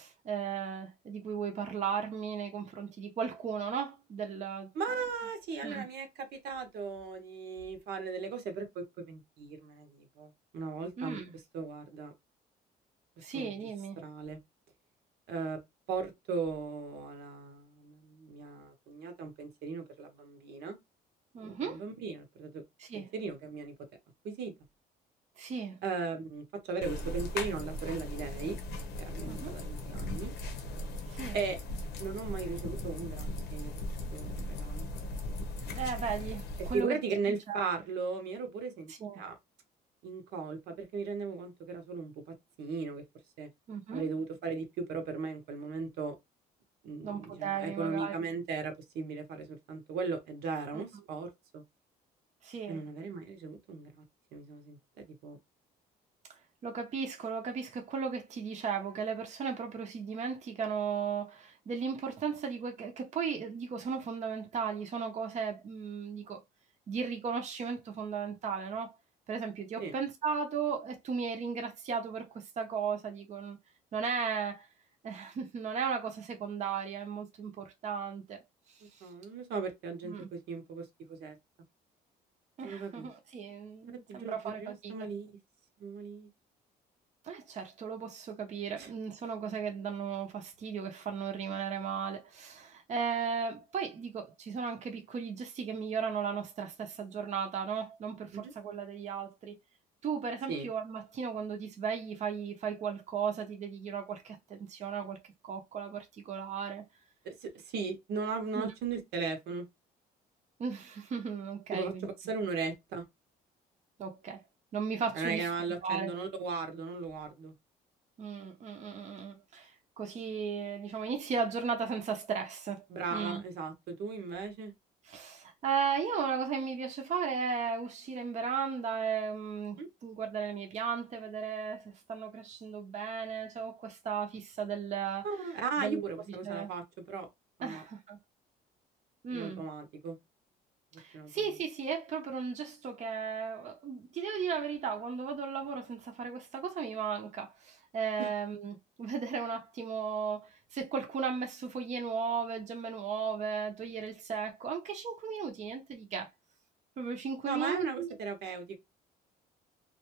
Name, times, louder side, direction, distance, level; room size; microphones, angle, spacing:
voice 1, 0.0-4.7 5.6-5.8 11.0-11.3 13.2-14.0 21.3-21.8 22.8-23.1 25.4-25.8 29.2-29.6 31.1-31.4 35.6-37.0 37.3-37.6 38.9-39.2 43.7-44.0 47.0-48.2 50.7-50.8 52.4-52.8 56.6-66.4 66.9-68.9 69.3-73.6 73.9-74.7 75.0-78.4 78.7-79.0 80.0-80.3 82.6-84.9 87.2-99.6 100.0-105.2 105.4-106.8 108.5-108.7 110.6-112.1 114.0-114.4 114.7-115.5 115.8-116.1 118.2-122.9 123.1-123.4 125.1-135.5 135.8-136.1 136.4-136.7 137.6-138.2 139.2-139.6 141.0-156.3 157.0-158.2, right 6 dB, 45° right, 0.6 m, -36 dB
voice 2, 4.7-11.2 11.5-12.1 13.3-13.5 14.0-14.4 15.3-15.6 15.9-20.8 21.4-22.6 22.9-23.7 24.2-24.5 25.8-28.6 29.0-30.3 31.3-31.6 32.0-33.8 34.1-34.9 36.7-39.4 40.0-43.0 43.4-43.5 43.9-46.1 46.8-51.6 52.7-54.0 54.3-55.4 69.8-69.9 79.0-81.4 82.6-83.1 84.1-85.3 85.8-86.3 88.8-88.9 91.4-91.5 98.4-98.5 100.5-100.7 107.2-109.6 111.7-113.0 115.1-117.5 122.9-124.7 129.8-129.9 135.2-137.3 137.6-137.8 139.3-140.2 141.1-141.3 148.2-148.3 157.4-158.8, right 5 dB, 75° right, 0.8 m, -37 dB
sound 1, 26.8-36.8, left 1 dB, 75° left, 0.8 m, -38 dB
2.5 x 2.2 x 2.9 m
cardioid pair, 110°, 17 cm